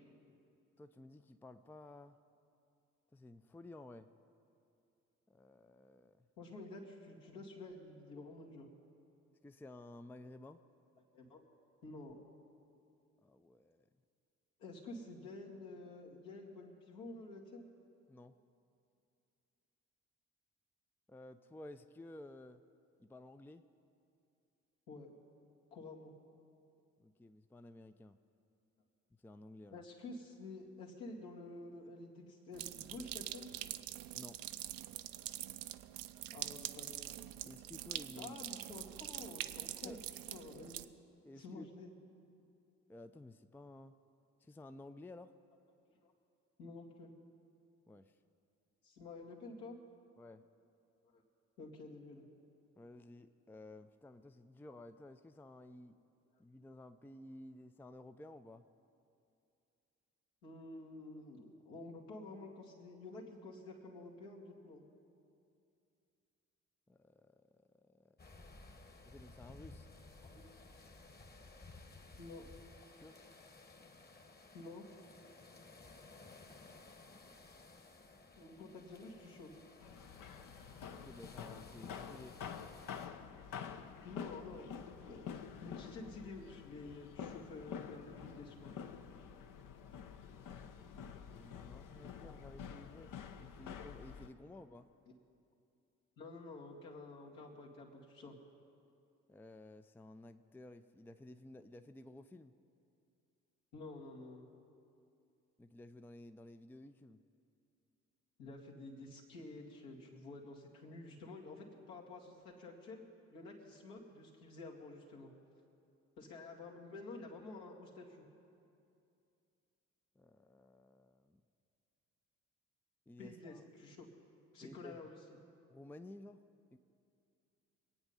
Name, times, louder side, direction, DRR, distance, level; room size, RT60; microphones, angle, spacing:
voice 1, 0.8-2.2 3.1-4.1 5.3-6.3 9.4-10.6 13.2-13.9 18.1-18.4 21.1-22.6 23.0-23.6 27.0-28.2 29.2-29.8 34.1-34.4 37.4-38.4 39.8-40.0 41.2-41.7 42.9-43.9 44.4-45.3 47.9-48.2 50.2-50.4 52.7-56.0 56.4-58.7 66.9-68.2 69.1-69.9 72.9-73.2 76.3-77.4 80.9-82.4 90.3-94.9 99.3-102.5 105.6-107.2 120.2-121.4 123.1-123.6 124.6-125.0 125.7-126.4 126.7-126.8, left 2 dB, 5° left, 9 dB, 0.5 m, -54 dB
voice 2, 6.4-8.7 11.1-11.4 11.8-12.2 14.6-17.6 24.9-25.1 25.7-26.1 29.7-33.5 36.3-37.1 38.2-40.0 40.3-40.9 41.4-41.9 45.9-46.1 46.6-47.1 48.8-49.8 51.1-51.2 51.6-52.2 60.4-64.8 70.3-70.6 72.2-72.4 73.8-73.9 74.5-74.9 78.4-79.5 84.0-84.8 85.1-88.7 94.5-94.6 96.2-98.3 103.7-104.5 108.4-113.0 113.3-115.3 116.2-118.3 123.2-124.1 124.5-125.2, left 2 dB, 70° left, -3 dB, 2.3 m, -50 dB
sound 1, 32.5-40.9, right 14 dB, 60° right, 0.6 m, -45 dB
sound 2, 68.2-83.1, left 3 dB, 25° left, 1.5 m, -57 dB
sound 3, 79.8-94.3, left 7 dB, 50° left, 0.9 m, -48 dB
25.0 x 9.0 x 5.5 m, 2.6 s
figure-of-eight pair, 40°, 40 cm